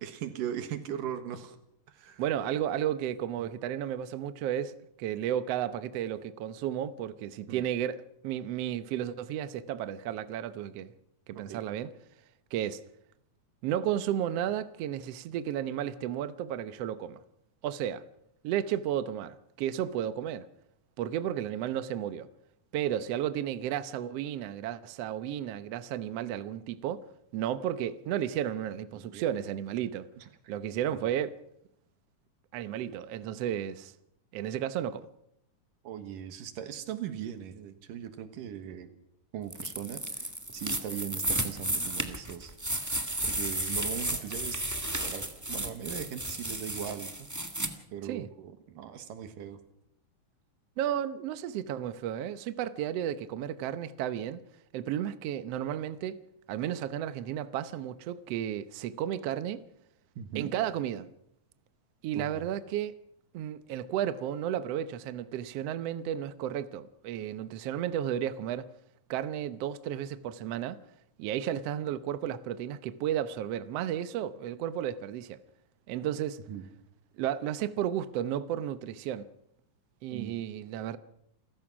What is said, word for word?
Qué, qué horror, ¿no? Bueno, algo, algo que como vegetariano me pasa mucho es que leo cada paquete de lo que consumo, porque si Mm, tiene... gra- Mi, mi filosofía es esta, para dejarla clara, tuve que, que ok, pensarla bien, que es, no consumo nada que necesite que el animal esté muerto para que yo lo coma. O sea, leche puedo tomar, queso puedo comer. ¿Por qué? Porque el animal no se murió. Pero si algo tiene grasa bovina, grasa ovina, grasa animal de algún tipo, no, porque no le hicieron una liposucción a ese animalito. Lo que hicieron fue animalito. Entonces, en ese caso no como. oye, eso está, eso está muy bien, ¿eh? De hecho, yo creo que como persona sí está bien estar pensando como en estos. Porque normalmente pues ya ves, a la- bueno, a la mayoría de gente sí les da igual, ¿no? Sí. Pero no, está muy feo. No, no sé si está muy feo, ¿eh? Soy partidario de que comer carne está bien. El problema es que normalmente, al menos acá en Argentina, pasa mucho que se come carne en Ujú. cada comida. Y la Oh, verdad que mm, el cuerpo no lo aprovecha, o sea, nutricionalmente no es correcto. Eh, nutricionalmente vos deberías comer carne dos, tres veces por semana y ahí ya le estás dando al cuerpo las proteínas que puede absorber. Más de eso, el cuerpo lo desperdicia. Entonces, ujú. lo, ha- lo haces por gusto, no por nutrición. Mm. Y la verdad...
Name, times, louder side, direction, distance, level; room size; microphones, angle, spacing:
voice 1, 0.0-1.6 1.9-2.2 3.4-3.5 7.5-7.6 11.4-11.6 28.9-29.3 30.2-30.3 30.9-31.0 32.8-32.9 35.8-38.9 39.3-42.5 43.2-44.6 45.0-47.3 47.9-49.6 60.2-60.5 62.1-62.3 76.5-76.7 80.1-80.3, right 9 dB, 85° right, 3.1 m, -39 dB
voice 2, 2.2-10.9 11.3-11.9 12.5-12.8 13.6-17.2 17.6-18.0 18.4-20.5 21.0-22.3 22.7-27.0 27.3-30.1 30.5-31.4 32.5-33.9 34.3-35.1 48.0-48.3 50.8-54.4 54.7-56.2 56.5-59.6 60.3-61.1 62.0-63.0 63.3-68.7 69.1-70.8 71.2-75.4 75.9-76.4 77.2-79.3 80.0-81.0, right 10 dB, 70° right, 1.6 m, -33 dB
sound 1, 39.5-47.7, right 1 dB, 15° right, 0.6 m, -33 dB
28.5 x 15.0 x 6.1 m
omnidirectional pair, 3.7 m